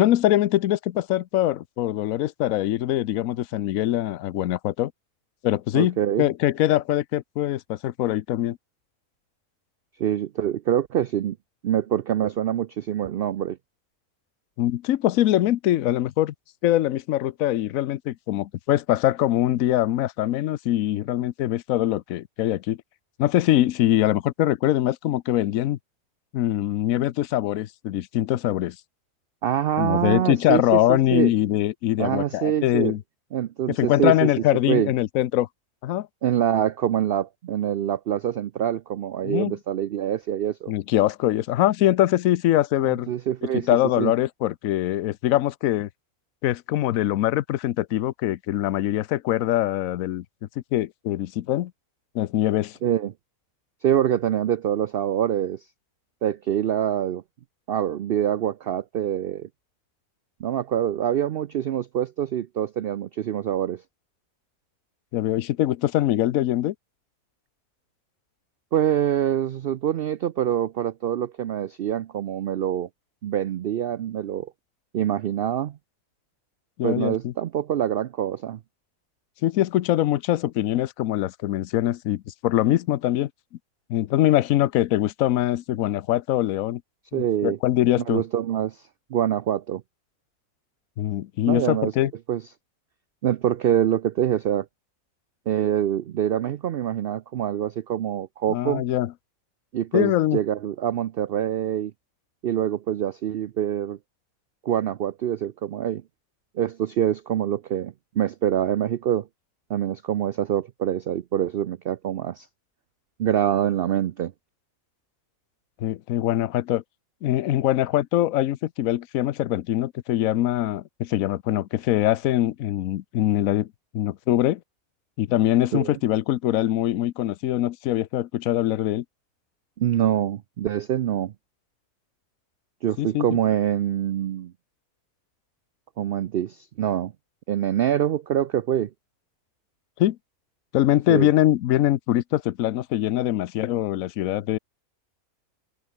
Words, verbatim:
No necesariamente tienes que pasar por, por Dolores para ir de, digamos, de San Miguel a, a Guanajuato, pero pues sí, Ok, que, que queda, puede que puedes pasar por ahí también. sí, te- creo que sí, me, porque me suena muchísimo el nombre. Mm, Sí, posiblemente, a lo mejor queda en la misma ruta y realmente como que puedes pasar como un día más hasta menos y realmente ves todo lo que, que hay aquí. No sé si, si a lo mejor te recuerde más como que vendían mm, nieves de sabores, de distintos sabores, como de Ah, sí, sí, sí, chicharrón sí. y, y de, y de Ah, sí, aguacate, sí. que se Entonces sí, encuentran sí, en el sí, sí jardín, fui. en el centro. Ajá. En la, como en la, en el- la plaza central, como ahí Ujú. donde está la iglesia y En eso. el kiosco y eso. Ajá, sí, entonces sí, sí, hace ver Sí, sí fui, sí, visitado sí, sí. Dolores porque es, digamos que, que es como de lo más representativo que, que la mayoría se acuerda del, así que, que visitan las nieves. Sí, sí, porque tenían de todos los sabores. Tequila, ah, vida aguacate, no me acuerdo. Había muchísimos puestos y todos tenían muchísimos sabores. Ya veo, ¿y si te gustó San Miguel de Allende? Pues es bonito, pero para todo lo que me decían, como me lo vendían, me lo imaginaba, pues Ya, ya, no es sí. tampoco la gran cosa. Sí, sí, he escuchado muchas opiniones como las que mencionas y pues por lo mismo también. Entonces me imagino que te gustó más Guanajuato o León. Sí, ¿Cuál dirías me tú? gustó más Guanajuato. Mm, ¿Y No, y eso por además qué? que pues, eh, porque lo que te dije, o sea, eh, de ir a México me imaginaba como algo así como Ah, Coco ya. y Sí, pues realmente. llegar a Monterrey y luego pues ya así ver Guanajuato y decir como, hey, esto sí es como lo que me esperaba de México, también es como esa sorpresa y por eso se me queda como más grabado en la mente. De, de Guanajuato. Eh, en Guanajuato hay un festival que se llama Cervantino, que se llama, que se llama, bueno, que se hace en, en, en, el- en octubre, y también es Sí. un festival cultural muy, muy conocido. No sé si habías escuchado hablar de él. No, de ese no. Yo Sí, fui sí. como en, como en, dis- no, en enero creo que fui. Sí, realmente Sí, vienen, vienen turistas de plano, se llena demasiado la ciudad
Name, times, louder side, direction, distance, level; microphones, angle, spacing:
voice 1, 0.0-4.9 5.4-8.6 14.6-16.3 16.6-22.8 23.2-25.8 26.3-28.8 29.8-33.0 33.7-35.5 35.8-36.1 39.2-39.5 40.7-43.1 43.5-45.9 46.4-50.2 50.7-51.7 52.1-52.8 65.1-66.7 76.8-77.3 79.4-83.3 83.9-86.8 87.1-88.2 91.0-92.1 98.5-99.1 99.9-100.4 115.8-116.8 117.2-123.7 123.9-124.6 125.2-129.0 133.0-133.2 140.0-140.2 140.7-144.6, left 13 dB, 70° left, 1.1 m, -23 dB
voice 2, 5.7-6.3 10.0-11.4 11.6-13.6 29.4-31.3 32.0-32.9 33.3-34.3 34.7-34.9 36.2-40.7 43.1-43.7 44.0-44.1 52.8-53.1 53.8-55.6 56.2-57.2 57.7-59.5 60.4-63.8 68.7-72.9 73.2-74.5 74.9-75.8 76.8-78.6 87.1-87.6 88.1-89.8 91.5-91.9 92.3-92.4 93.2-94.7 95.5-98.8 99.7-101.9 102.4-104.0 104.6-106.0 106.6-109.3 109.7-112.5 113.2-114.3 125.7-125.9 129.8-131.3 132.8-134.5 136.0-137.1 137.5-138.9 141.1-141.3, right 10 dB, 75° right, 0.5 m, -25 dB
omnidirectional pair, 1.6 m